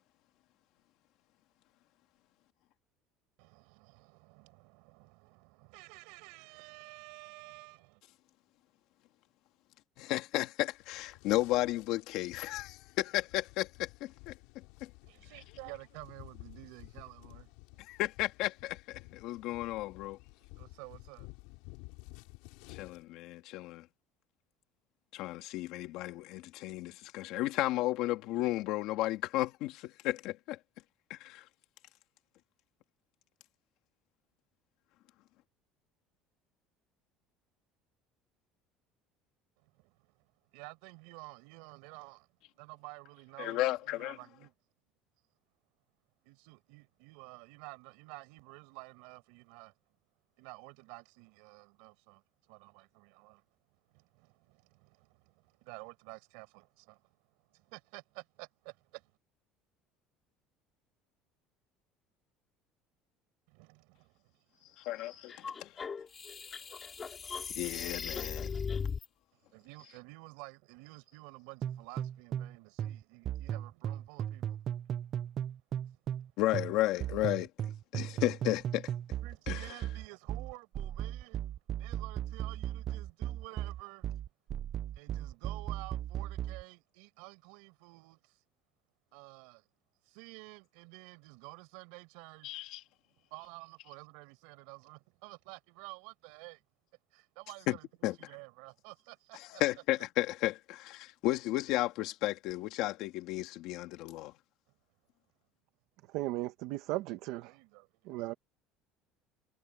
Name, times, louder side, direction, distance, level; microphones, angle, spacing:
voice 1, 3.4-8.0 15.0-17.5 20.6-21.3 39.7-39.9 40.5-42.3 42.6-44.5 46.2-49.7 50.4-52.2 52.5-53.4 53.9-57.0 57.5-59.0 63.5-64.3 64.6-65.3 69.5-74.6 79.2-81.4 81.8-84.1 84.9-88.3 89.1-89.6 90.1-92.5 93.3-96.6 97.1-97.9 98.2-99.6 107.3-107.9 108.2-108.3, right 30 dB, 80° right, 6.4 m, -51 dB
voice 2, 10.0-14.3 14.8-14.9 17.8-20.2 22.7-23.9 25.1-30.6 31.1-31.4 43.4-44.2 64.8-65.7 67.6-68.5 76.4-77.5 77.9-78.9 79.5-79.7 92.4-92.8 97.7-97.8 98.0-98.2 99.3-104.3, left 17 dB, 55° left, 2.4 m, -33 dB
sound 1, 10.7-23.0, left 23 dB, 90° left, 3.0 m, -53 dB
sound 2, 65.3-69.1, left 6 dB, 20° left, 3.1 m, -38 dB
sound 3, 71.6-72.5 72.8-76.3 76.5-86.6, right 10 dB, 35° right, 0.6 m, -37 dB
voice 3, 106.1-107.5 108.1-108.3, right 17 dB, 60° right, 1.5 m, -36 dB
cardioid pair, 175°, 0 cm